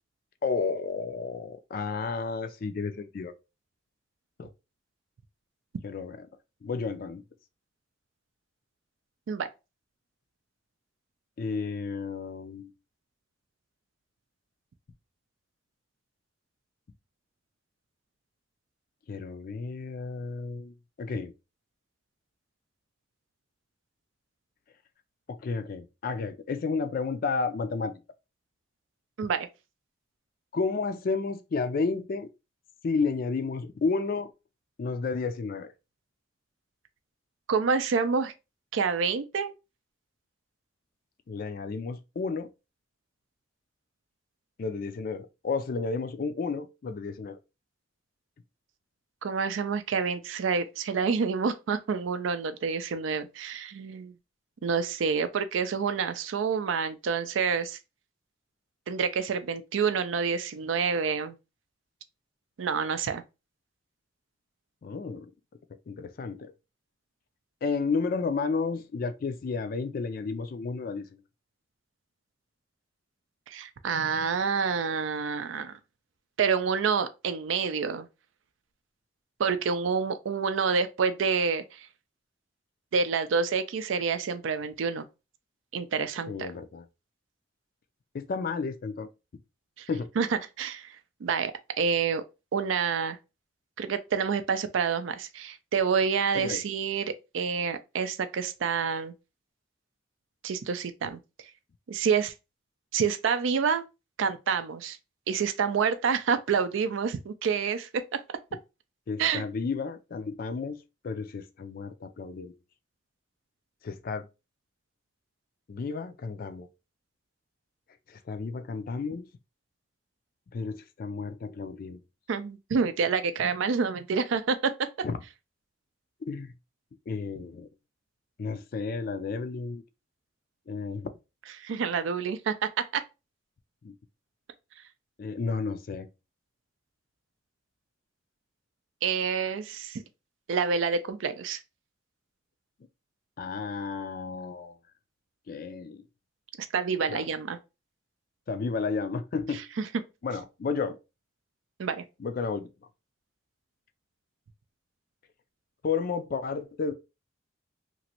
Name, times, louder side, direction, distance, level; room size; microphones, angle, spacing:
voice 1, 0.4-3.3 4.4-4.5 5.8-6.2 6.6-7.2 11.4-12.7 19.1-21.3 25.3-27.9 30.5-32.3 32.8-34.3 34.8-35.7 41.3-42.5 44.6-47.4 64.8-65.3 65.9-66.5 67.6-71.1 86.3-86.8 88.1-89.1 89.9-90.1 96.3-96.6 109.1-110.8 111.0-112.6 113.8-114.3 115.7-116.7 118.1-119.3 120.5-122.0 125.0-125.2 126.3-126.5 127.1-127.7 128.4-129.8 130.7-131.1 133.8-133.9 135.2-136.1 143.4-144.7 145.5-146.0 147.1-147.2 148.5-149.6 150.2-151.0 152.2-152.7 155.8-156.9, left 4 dB, 45° left, 0.3 m, -32 dB
voice 2, 37.5-38.3 38.7-39.5 49.2-54.1 54.6-57.8 58.9-61.4 62.6-63.2 73.5-75.7 76.4-78.1 79.4-81.9 82.9-85.0 85.7-86.5 89.8-89.9 90.2-91.0 91.2-91.5 91.8-92.2 92.5-93.2 93.8-99.1 100.4-101.2 101.9-102.3 102.9-103.8 104.2-105.0 105.3-108.2 109.2-109.4 122.3-124.7 131.6-133.0 139.0-140.0 140.5-141.6 146.6-147.6 149.8-149.9 151.8-152.0, right 5 dB, 75° right, 0.4 m, -28 dB
3.0 x 2.5 x 2.8 m
head